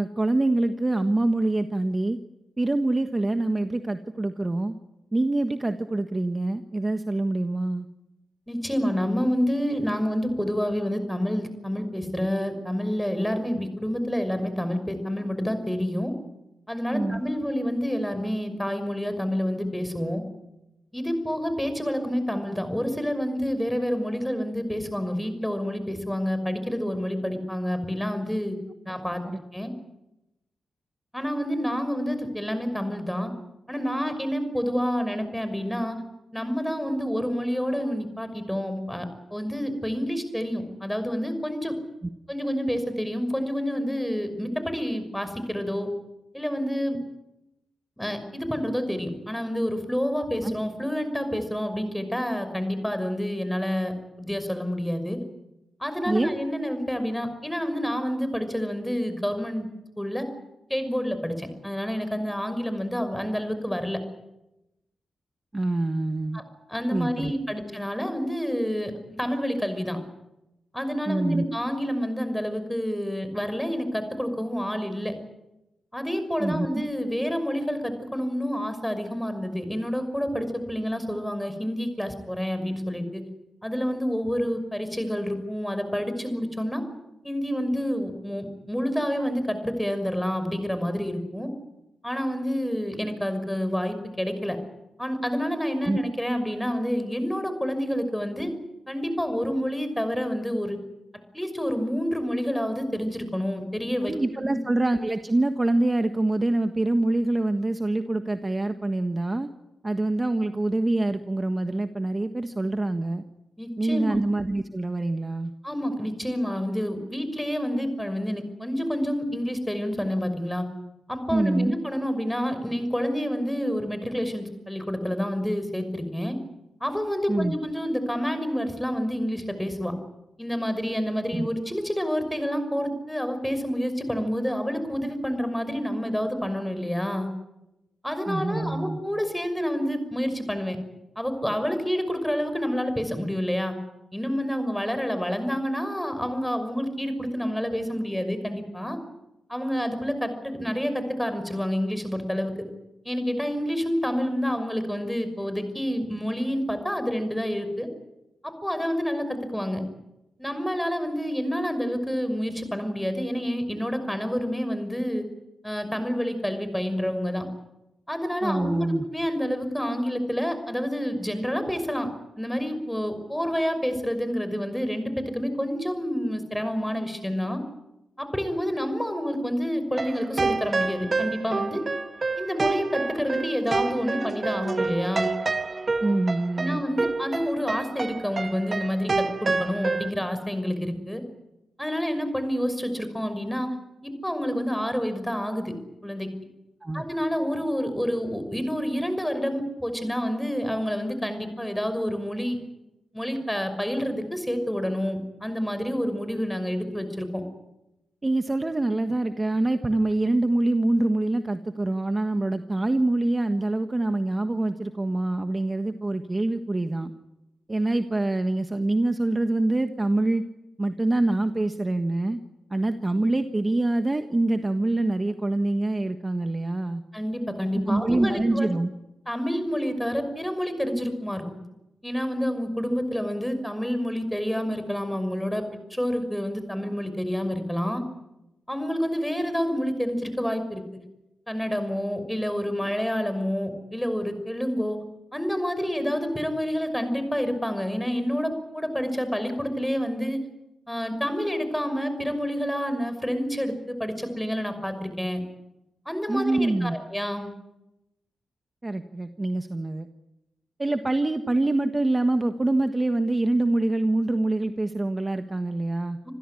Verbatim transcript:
குழந்தைங்களுக்கு அம்மா மொழிய தாண்டி, பிற மொழிகள நம்ம எப்படி கத்துக் குடுக்குறோம்? நீங்க எப்படி கத்துக் குடுக்குறீங்க? ஏதாவது சொல்ல முடியுமா? நிச்சயமா. நம்ம வந்து நாங்க வந்து பொதுவாவே வந்து தமிழ் தமிழ் பேசுற தமிழ்ல எல்லாருமே எங்க குடும்பத்துல எல்லாருமே தமிழ் பே தமிழ் மட்டும் தான் தெரியும். அதனால ம். தமிழ் மொழி வந்து எல்லாருமே தாய்மொழியா தமிழ வந்து பேசுவோம். இது போக பேச்சு வழக்குமே தமிழ் தான். ஒரு சிலர் வந்து வேற வேற மொழிகள் வந்து பேசுவாங்க. வீட்ல ஒரு மொழி பேசுவாங்க, படிக்கிறது ஒரு மொழி படிப்பாங்க. அப்படிலாம் வந்து நான் பார்த்துருக்கேன். ஆனா வந்து நாங்க வந்து அது எல்லாமே தமிழ் தான். ஆனா நான் என்ன பொதுவா நெனைப்பேன் அப்டின்னா, நம்ம தான் வந்து ஒரு மொழியோட நிப்பாட்டிட்டோம். அ வந்து இப்ப இங்கிலீஷ் தெரியும். அதாவது வந்து கொஞ்சம் கொஞ்சம் கொஞ்சம் பேச தெரியும். கொஞ்சம் கொஞ்சம் வந்து மித்தபடி வாசிக்கிறதோ, இல்ல வந்து அ இது பண்றதோ தெரியும். ஆனா வந்து ஒரு ஃப்ளோவா பேசுறோம், ஃப்ளூயன்ட்டா பேசுறோம் அப்டின்னு கேட்டா, கண்டிப்பா அது வந்து என்னால உறுதியா சொல்ல முடியாது. அதனால ஏன்? நான் என்ன நினைப்பேன் அப்டின்னா, ஏன்னா வந்து நான் வந்து படிச்சது வந்து கவர்மெண்ட் ஸ்கூல்ல ஸ்டேட் போர்ட்ல படிச்சேன். அதனால எனக்கு அந்த ஆங்கிலம் வந்து அவ் அந்த அளவுக்கு வரல. ஆ. அந்த புரியுது, மாரி புரியுது. படிச்சனால வந்து தமிழ் வழி கல்வி தான். அதனால வந்து ம். எனக்கு ஆங்கிலம் வந்து அந்த அளவுக்கு வரல. எனக்கு கத்துக் குடுக்கவும் ஆள் இல்ல. அதே போல தான் ம்ஹ்ம். வந்து வேற மொழிகள் கத்துக்கணும்னு ஆசை அதிகமா இருந்தது. என்னோட கூட படிச்ச பிள்ளைங்கலாம் சொல்லுவாங்க, ஹிந்தி கிளாஸ் போறேன் அப்படின்னு சொல்லிட்டு. அதுல வந்து ஒவ்வொரு பரீட்சைகள் இருக்கும். அத படிச்சு முடிச்சோம்னா, ஹிந்தி வந்து மு முழுதாவே வந்து கற்று தேர்ந்தரலாம் அப்படிங்கிற மாதிரி இருக்கும். ஆனா வந்து எனக்கு அதுக்கு வாய்ப்பு கிடைக்கல. அன் அதனால நான் என்ன ம். நினைக்கிறேன் அப்படின்னா வந்து, என்னோட குழந்தைகளுக்கு வந்து கண்டிப்பா ஒரு மொழிய தவிர வந்து ஒரு அட்லீஸ்ட் ஒரு மூன்று மொழிகளாவது தெரிஞ்சிருக்கணும். தெரிய வை இப்பல்லாம் சொல்றாங்கல்ல, சின்ன குழந்தையா இருக்கும்போதே நம்ம பிற மொழிகள வந்து சொல்லிக் குடுக்க தயார் பண்ணியிருந்தா, அது வந்து அவங்களுக்கு உதவியா இருக்குங்கிற மாதிரிலாம் இப்ப நெறைய பேர் சொல்றாங்க. நீங்க நிச்சயமா. அந்த மாதிரி சொல்ல வரீங்களா? ஆமா. நிச்சயமா. வந்து வீட்லயே வந்து இப்ப வந்து எனக்கு கொஞ்சம் கொஞ்சம் இங்கிலீஷ் தெரியும்னு சொன்னேன் பார்த்தீங்களா? அப்போ நம்ம ம். என்ன பண்ணணும் அப்டின்னா, என் குழந்தைய வந்து ஒரு மெட்ரிகுலேஷன் பள்ளிக்கூடத்துல தான் வந்து சேர்த்துருக்கேன். அவ வந்து ம். கொஞ்சம் கொஞ்சம் இந்த கமாண்டிங் வேர்ட்ஸ்லாம் வந்து இங்கிலீஷ்ல பேசுவா. இந்த மாதிரி, அந்த மாதிரி ம். ஒரு சின்ன சின்ன வார்த்தைகள்லாம் கோர்த்து அவ பேச முயற்சி பண்ணும்போது, அவளுக்கு உதவி பண்ற மாதிரி நம்ம ஏதாவது பண்ணணும் இல்லையா? அதனால ஆஹா. அவ கூட சேர்ந்து நான் வந்து முயற்சி பண்ணுவேன். அவ அவளுக்கு ஈடு குடுக்குற அளவுக்கு நம்மளால பேச முடியும் இல்லையா? இன்னும் வந்து அவங்க வளரல. வளர்ந்தாங்கன்னா, அவங்க அவங்களுக்கு ஈடு குடுத்து நம்மளால பேச முடியாது கண்டிப்பா. அவங்க அதுக்குள்ள கற்று நெறைய கத்துக்க ஆரம்பிச்சுருவாங்க இங்கிலீஷ பொறுத்த அளவுக்கு. ஏன்னு கேட்டா, இங்கிலீஷும், தமிழும் தான் அவங்களுக்கு வந்து இப்போதைக்கு மொழின்னு பார்த்தா அது ரெண்டு தான் இருக்கு. அப்போ அத வந்து நல்லா கத்துக்குவாங்க. நம்மளால வந்து என்னால அந்த அளவுக்கு முயற்சி பண்ண முடியாது. ஏன்னா, என் என்னோட கணவருமே வந்து அ தமிழ் வழி கல்வி பயின்றவங்க தான். அதனால ஓ! அவங்களுக்குமே அந்த அளவுக்கு ஆங்கிலத்தில அதாவது ஜென்ரலா பேசலாம். அந்த மாரி கோ கோர்வையா பேசுறதுங்கிறது வந்து ரெண்டு பேத்துக்குமே கொஞ்சம் சிரமமான விஷயம் தான். அப்படிங்கும்போது நம்ம அவங்களுக்கு வந்து குழந்தைங்களுக்கு சொல்லி தர முடியாது. கண்டிப்பா வந்து இந்த மொழிய கத்துக்கிறதுக்கு ஏதாவது ஒண்ணு பண்ணி தான் ஆகணும் இல்லையா? ஏன்னா ம். வந்து அது ஒரு ஆசை இருக்கு அவங்களுக்கு வந்து இந்த மாதிரி கத்துக் குடுக்கணும் அப்படிங்கிற ஆசை எங்களுக்கு இருக்கு. அதனால என்ன பண்ணி யோசிச்சு வச்சிருக்கோம் அப்படின்னா, இப்ப அவங்களுக்கு வந்து ஆறு வயது தான் ஆகுது குழந்தைக்கு. ஆ. அதனால ஒரு ஒரு ஒரு இன்னொரு இரண்டு வருடம் போச்சுன்னா வந்து, அவங்கள வந்து கண்டிப்பா ஏதாவது ஒரு மொழி மொழி ப பயில்றதுக்கு சேர்த்து விடணும். அந்த மாதிரி ஒரு முடிவு நாங்க எடுத்து வச்சிருக்கோம். நீங்க சொல்றது நல்லா தான் இருக்கு. ஆனா, இப்ப நம்ம இரண்டு மொழி, மூன்று மொழிலாம் கத்துக்குறோம். ஆனா, நம்மளோட தாய்மொழிய அந்த அளவுக்கு நாம ஞாபகம் வச்சிருக்கோமா? அப்படிங்கிறது இப்போ ஒரு கேள்விக்குறி தான். ஏன்னா, இப்ப நீங்க சொ நீங்க சொல்றது வந்து தமிழ் மட்டும் தான் நான் பேசுறேன்னு. ஆனா, தமிழே தெரியாத இங்க தமிழ்ல நெறைய குழந்தைங்க இருக்காங்க இல்லையா? கண்டிப்பா, அந்த கண்டிப்பா. மொழி அவங்களுக்கு வந்து மறைஞ்சிரும். தமிழ் மொழிய தவிர பிற மொழி தெரிஞ்சிருக்குமா இருக்கும். ஏன்னா வந்து அவங்க குடும்பத்தில வந்து தமிழ் மொழி தெரியாம இருக்கலாம். அவங்களோட பெற்றோருக்கு வந்து தமிழ் மொழி தெரியாம இருக்கலாம். அவங்களுக்கு வந்து வேற ஏதாவது மொழி தெரிஞ்சிருக்க வாய்ப்பு இருக்கு. கன்னடமோ, இல்ல ஒரு மலையாளமோ, இல்ல ஒரு தெலுங்கோ, அந்த மாதிரி ஏதாவது பிற மொழிகள கண்டிப்பா இருப்பாங்க. ஏன்னா என்னோட கூட படிச்ச பள்ளிக்கூடத்திலேயே வந்து அ தமிழ் எடுக்காம பிற மொழிகளான ஃப்ரெஞ்ச் எடுத்து படிச்ச பிள்ளைங்கள நான் பார்த்துருக்கேன். அந்த மாதிரி இருக்காங்க ம். இல்லையா? Correct, correct. நீங்க சொன்னது. இல்ல பள்ளி பள்ளி மட்டும் இல்லாம, இப்போ குடும்பத்திலேயே வந்து இரண்டு மொழிகள், மூன்று மொழிகள் பேசுறவங்கலாம் இருக்காங்க இல்லையா?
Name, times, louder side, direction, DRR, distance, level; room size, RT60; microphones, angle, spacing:
voice 1, 0.0-2.2 2.6-4.7 5.1-7.9 16.9-17.2 29.2-29.4 50.4-50.5 56.1-56.3 65.5-66.4 66.9-67.3 71.1-71.5 76.4-76.7 95.8-96.0 104.0-109.5 109.8-113.2 113.8-115.5 121.3-121.7 127.3-127.5 131.3-131.5 138.3-139.0 168.4-169.1 186.0-186.8 196.8-197.0 208.2-217.1 217.7-220.4 220.8-222.4 222.7-227.0 227.9-228.9 256.3-257.0 258.8-260.1 260.8-266.2, right 2 dB, 25° right, 7 dB, 1.5 m, -25 dB
voice 2, 8.5-16.1 16.7-20.2 20.9-28.6 28.8-29.2 29.5-29.7 31.1-33.3 33.7-36.0 36.3-41.7 42.3-45.9 46.3-47.0 48.0-53.9 54.2-55.2 55.8-59.7 60.0-60.3 60.7-64.0 66.3-66.4 66.7-68.9 69.2-70.0 70.7-75.1 75.9-83.2 83.6-86.8 87.2-91.5 92.0-94.6 95.0-98.5 98.9-100.8 101.3-104.6 113.6-114.2 115.6-120.6 121.1-126.4 126.8-130.0 130.4-137.3 138.0-140.8 141.2-143.8 144.1-149.0 149.5-152.5 153.0-157.9 158.4-159.8 160.4-165.2 165.6-167.4 168.1-172.1 172.4-177.6 178.2-181.8 182.4-185.3 186.6-191.2 191.8-193.7 194.0-195.7 196.0-196.3 196.9-202.6 203.1-207.4 227.1-228.7 229.3-231.4 232.0-235.6 235.9-238.0 238.7-240.8 241.5-245.0 245.3-250.4 250.9-255.4 256.1-257.5 266.2-266.3, equal, 5° left, 9 dB, 6.0 m, -28 dB
sound 1, 179.9-190.1, right 3 dB, 40° right, 1.4 m, -28 dB
27.5 x 15.5 x 10.0 m, 0.93 s
cardioid pair, 65°, 0 cm